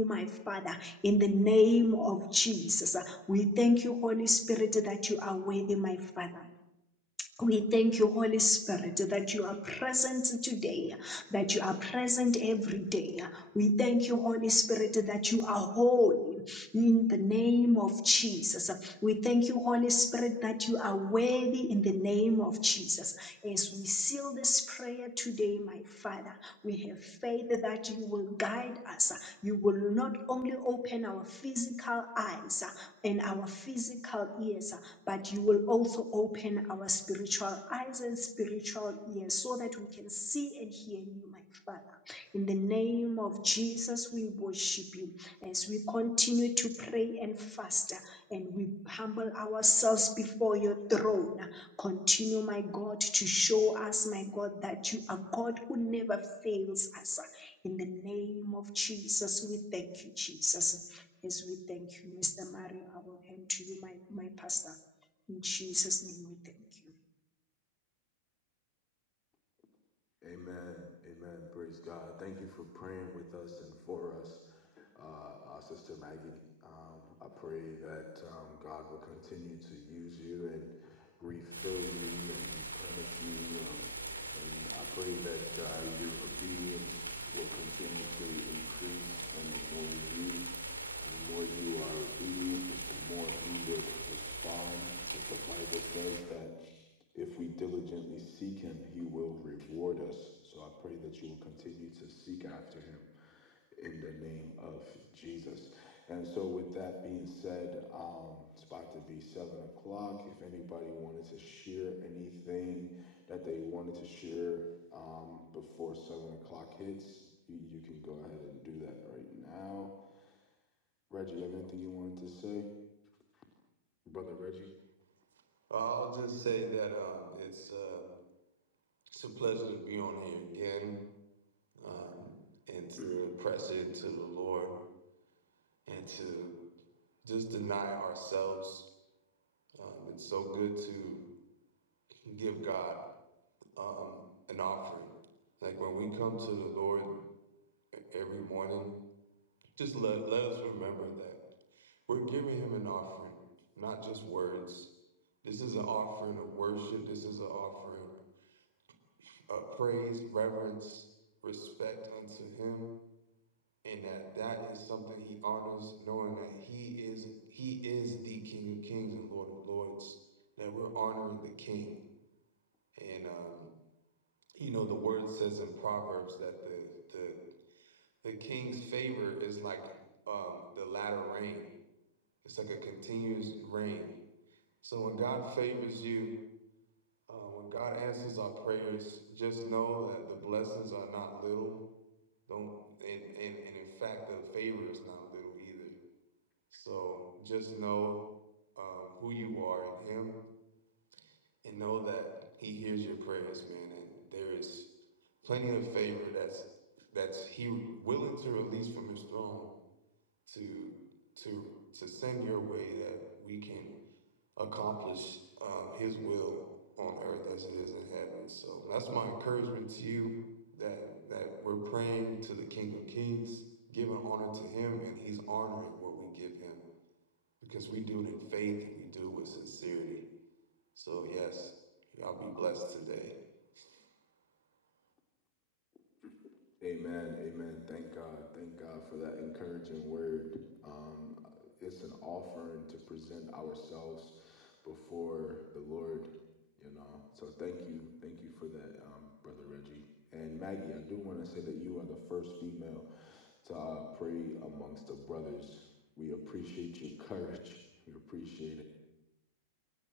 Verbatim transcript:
my Father, in the name of Jesus. We thank you, Holy Spirit, that you are worthy, my Father. We thank you, Holy Spirit, that you are present today, that you are present every day. We thank you, Holy Spirit, that you are holy in the name of Jesus. We thank you, Holy Spirit, that you are worthy in the name of Jesus. As we seal this prayer today, my Father, we have faith that you will guide us. You will not only open our physical eyes and our physical ears, but you will also open our spiritual eyes and spiritual ears so that we can see and hear you, my Father. In the name of Jesus, we worship you as we continue to pray and fast and we humble ourselves before your throne. Continue, my God, to show us, my God, that you are God who never fails us. In the name of Jesus, we thank you, Jesus. As we thank you, Mister Mario, I will hand to you, my, my pastor. In Jesus' name we thank you. Amen. Amen. Praise God. Thank you for praying with us and for us, uh, our Sister Maggie. Um, I pray that um, God will continue to use you and refill you and replenish you. Um, and I pray that uh, your obedience will continue to increase, and the more you, the more you are obedient, the more He will respond. As the Bible says that if we diligently seek Him, He will reward us. So I pray that you will continue to seek after Him in the name of Jesus. And so with that being said, um, it's about to be seven o'clock. If anybody wanted to share anything that they wanted to share um, before seven o'clock hits, you, you can go ahead and do that right now. Reggie, you have anything you wanted to say? Brother Reggie? I'll just say that uh, it's, uh, it's a pleasure to be on here again um, and to press into the Lord and to just deny ourselves. Um, it's so good to give God um, an offering. Like when we come to the Lord every morning, just let, let us remember that we're giving Him an offering, not just words. This is an offering of worship. This is an offering of praise, reverence, respect unto Him. And that that is something He honors, knowing that He is He is the King of Kings and Lord of Lords, that we're honoring the King. And, um, you know, the word says in Proverbs that the the, the King's favor is like um, the latter rain. It's like a continuous rain. So when God favors you, uh, when God answers our prayers, just know that the blessings are not little. Don't and, and, and in fact, the favor is not little either. So just know um, who you are in Him, and know that He hears your prayers, man. And there is plenty of favor that's that's He willing to release from His throne to to to send your way, that we can accomplish um, His will on earth as it is in heaven. So that's my encouragement to you, that that we're praying to the King of Kings, giving honor to Him, and He's honoring what we give Him, because we do it in faith, we do it with sincerity. So yes, y'all be blessed today. Amen, amen. Thank God, thank God for that encouraging word. Um, it's an offering to present ourselves before the Lord, you know. So thank you, thank you for that, um, Brother Reggie. And Maggie, I do want to say that you are the first female to uh, pray amongst the brothers. We appreciate your courage. We appreciate it.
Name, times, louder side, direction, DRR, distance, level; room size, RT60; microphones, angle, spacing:
voice 1, 0.0-6.4 7.4-41.4 41.7-41.8 42.1-64.7 65.3-66.4, left 2 dB, 10° left, 6 dB, 3.0 m, -32 dB
voice 2, 70.2-96.9 97.1-120.5 121.1-122.7 123.3-123.5 124.1-124.7 133.0-133.2 236.2-236.3 236.8-246.3 246.8-250.1 250.3-255.9 256.2-257.8 258.1-258.8, left 5 dB, 25° left, 3 dB, 3.7 m, -44 dB
sound 1, 81.5-96.2, right 2 dB, 85° right, 2.3 m, -41 dB
voice 3, 125.7-128.1 129.1-131.0 131.7-132.3 132.7-134.8 135.9-136.5 137.2-138.9 139.7-141.2 142.1-143.0 143.8-144.2 144.5-145.1 145.6-147.2 147.9-148.9 149.8-151.4 151.8-153.4 153.8-154.9 155.4-158.1 159.2-161.1 161.4-162.9 163.8-170.2 170.6-172.0 172.9-173.7 174.5-177.4 177.8-178.0 178.2-179.9 180.3-181.7 182.4-184.1 184.8-186.4 187.3-191.8 192.5-192.7 193.0-195.9 196.7-198.2 198.8-200.4 201.2-201.3 201.6-202.3 202.6-204.9 205.4-206.6 207.1-209.7 210.5-210.9 211.4-213.9 214.6-216.6 217.0-220.4 220.7-223.6 223.9-226.8 227.7-230.2 231.0-231.7 232.1-233.3 233.8-234.0, right 5 dB, 65° right, 9 dB, 3.9 m, -38 dB
29.0 x 23.5 x 7.7 m, 0.87 s
figure-of-eight pair, 95°, 0 cm